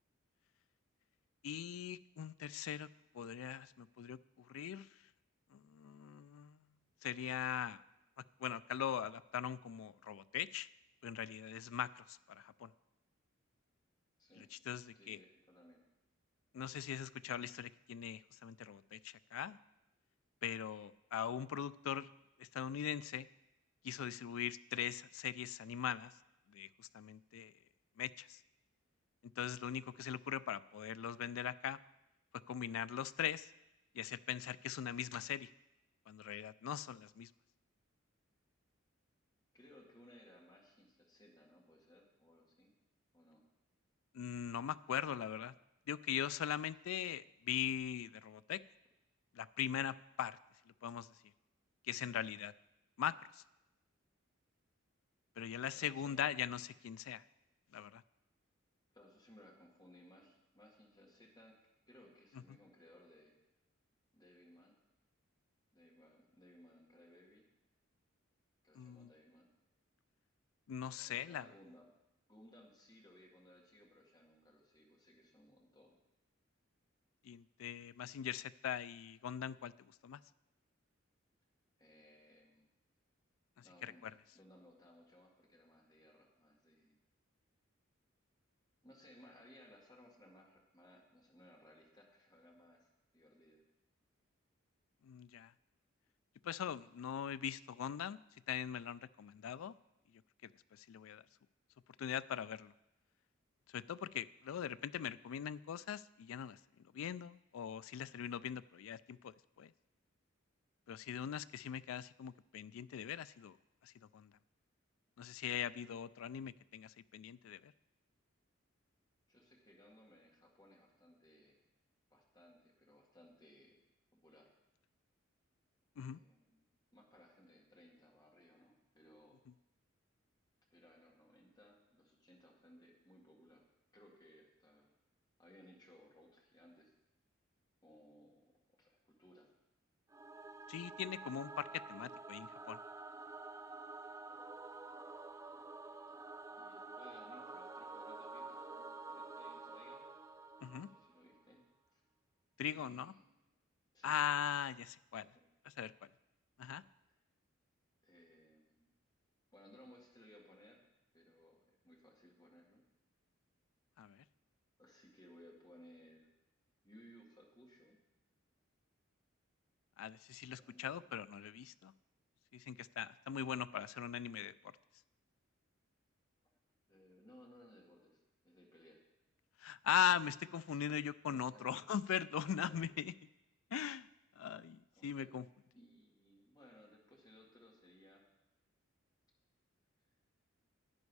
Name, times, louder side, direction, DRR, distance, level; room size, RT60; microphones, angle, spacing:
voice 1, 1.4-2.9 3.1-4.9 5.5-6.6 7.0-7.8 8.2-10.7 11.0-12.7 14.4-15.2 16.5-19.6 20.4-22.1 22.4-23.3 23.8-26.1 26.5-27.5 28.0-28.4 29.4-31.8 32.5-33.5 33.9-35.5 36.1-37.3 44.1-45.5 45.9-48.6 49.3-50.4 50.8-51.1 51.8-52.5 53.0-53.4 55.4-57.2 57.7-58.0 68.8-69.1 70.7-71.5 77.2-79.7 80.0-80.2 83.6-84.1 95.0-95.5 96.4-98.2 98.5-99.8 100.4-101.2 102.0-102.7 103.7-106.6 106.9-109.7 110.9-113.6 113.8-114.3 115.2-117.7 126.0-126.2 140.7-142.8 150.6-150.9 152.6-153.1 154.0-155.3 155.7-155.9 156.6-156.8 164.0-164.2 170.0-171.9 172.5-174.7 179.6-183.1 183.7-184.1 184.4-185.5, left 9 dB, 90° left, 18 dB, 0.3 m, -41 dB
voice 2, 14.9-15.8 39.5-42.7 43.1-43.4 55.8-56.2 58.9-61.6 61.9-63.3 64.1-64.8 65.7-67.4 68.6-69.5 70.8-71.9 72.3-76.0 81.8-82.7 83.6-87.0 88.8-92.9 93.1-93.6 115.8-115.9 119.3-121.6 122.1-123.7 124.1-124.5 126.0-129.4 130.7-133.6 133.9-134.9 135.4-136.9 137.8-138.5 138.8-139.5 146.5-150.1 150.8-151.7 151.9-152.0 152.7-153.3 153.9-154.1 155.3-155.4 158.0-158.9 159.5-160.8 161.1-162.8 164.8-166.3 166.8-168.0 170.6-171.0 176.9-178.2 178.4-179.0 180.9-181.8 182.5-183.0 185.0-185.3 185.7-188.2, left 1 dB, 20° left, -1 dB, 1.9 m, -63 dB
Singing / Musical instrument, 140.1-151.4, right 3 dB, 15° right, 0.3 m, -50 dB
10.5 x 9.5 x 4.8 m, 0.94 s
head